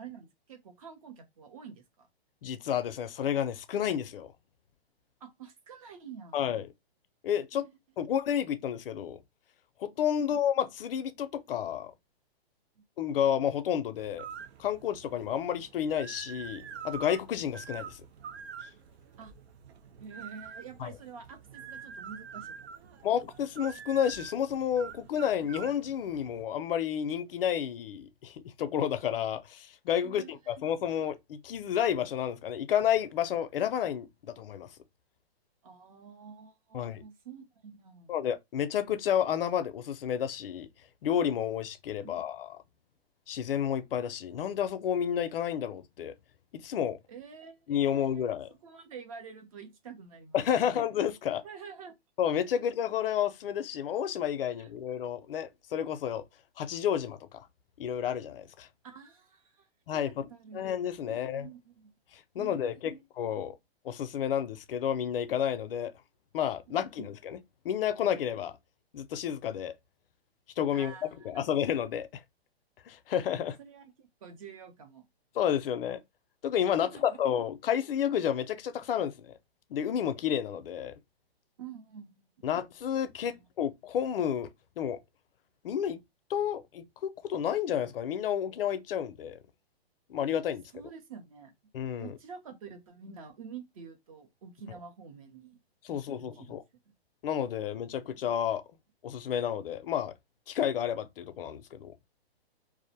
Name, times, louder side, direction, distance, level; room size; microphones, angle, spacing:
voice 1, 0.0-2.1 5.2-6.4 7.5-7.7 10.2-10.4 19.2-19.3 20.0-22.7 23.4-23.5 30.0-30.4 35.6-38.2 42.0-42.3 47.1-48.2 48.6-50.7 51.4-52.0 52.5-52.6 54.6-54.7 58.8-60.6 61.1-61.9 62.4-63.0 66.7-67.0 70.7-71.4 73.6-75.0 76.8-77.2 81.6-82.5 90.7-91.5 92.0-95.6 95.9-96.6, right 6 dB, 35° right, 0.6 m, -48 dB
voice 2, 2.4-4.3 6.3-6.7 7.2-7.7 8.0-9.2 9.8-11.9 13.0-14.3 14.6-18.0 20.8-20.9 23.0-34.7 36.7-37.0 38.1-40.7 41.0-42.5 43.3-46.1 46.6-47.0 47.7-48.5 50.3-51.4 52.2-56.2 56.6-57.4 57.8-58.7 59.9-60.3 60.5-61.5 62.3-63.6 63.8-65.9 66.3-67.4 67.6-68.5 68.9-69.7 70.6-72.2 72.9-73.6 75.4-76.0 76.4-79.3 79.7-81.0 82.4-84.5 84.8-85.0 85.6-86.0 86.3-89.4 90.1-90.6 91.7-92.1 95.8-96.6 97.2-98.6 99.0-100.1 100.5-101.9, left 9 dB, 60° left, 0.5 m, -31 dB
sound 1, 13.9-26.4, right 7 dB, 85° right, 0.6 m, -46 dB
2.5 x 2.0 x 2.7 m
hypercardioid pair, 165°, 32 cm